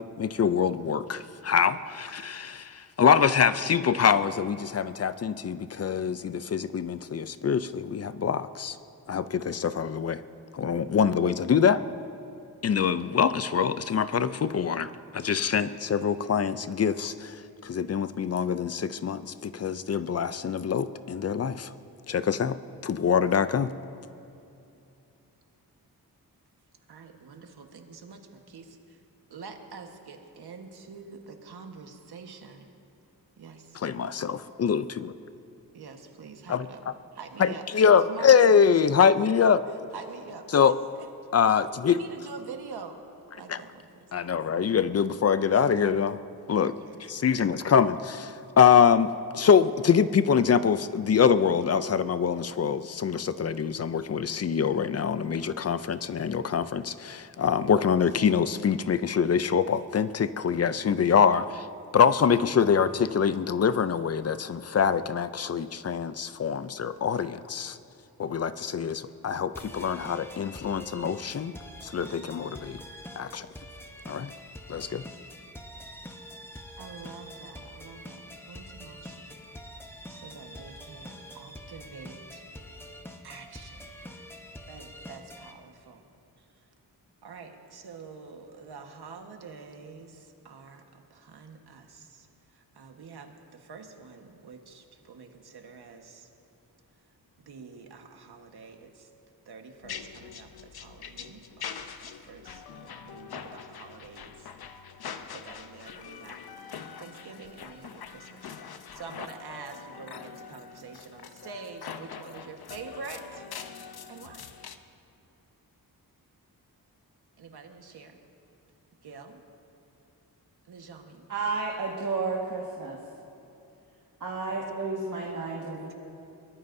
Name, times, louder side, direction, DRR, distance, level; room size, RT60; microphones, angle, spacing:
voice 1, 0.2-8.8 9.1-10.2 10.5-11.8 12.6-21.7 22.1-22.6 22.8-23.7 33.8-35.1 36.5-36.7 37.4-39.6 40.5-40.7 41.3-42.0 43.5-43.6 44.1-46.2 46.5-46.7 47.1-61.7 61.9-67.8 68.2-71.5 71.8-72.8 73.2-73.5 74.1-74.3 74.7-75.0, left 7 dB, 40° left, 14 dB, 0.4 m, -24 dB
voice 2, 26.9-29.0 29.3-32.7 33.4-33.8 35.7-36.8 37.1-37.6 37.9-38.9 39.7-41.1 41.4-41.5 41.8-43.0 43.3-44.0 44.3-45.2 46.6-47.5 76.8-79.4 80.1-82.4 83.2-83.9 84.7-86.1 86.4-86.7 87.2-96.3 97.4-99.1 99.4-104.5 105.0-113.5 114.1-114.5 117.4-118.2 119.0-119.4 120.6-121.6 124.5-124.6, right 5 dB, 90° right, 4 dB, 1.4 m, -46 dB
sound 1, 69.5-85.5, equal, 5° left, 0.9 m, -45 dB
sound 2, 99.8-114.8, left 7 dB, 75° left, 0.8 m, -43 dB
voice 3, 121.3-123.0 124.2-125.9, right 4 dB, 55° right, -3 dB, 1.7 m, -31 dB
23.0 x 20.0 x 2.7 m, 2.7 s
wide cardioid pair, 130°, 38 cm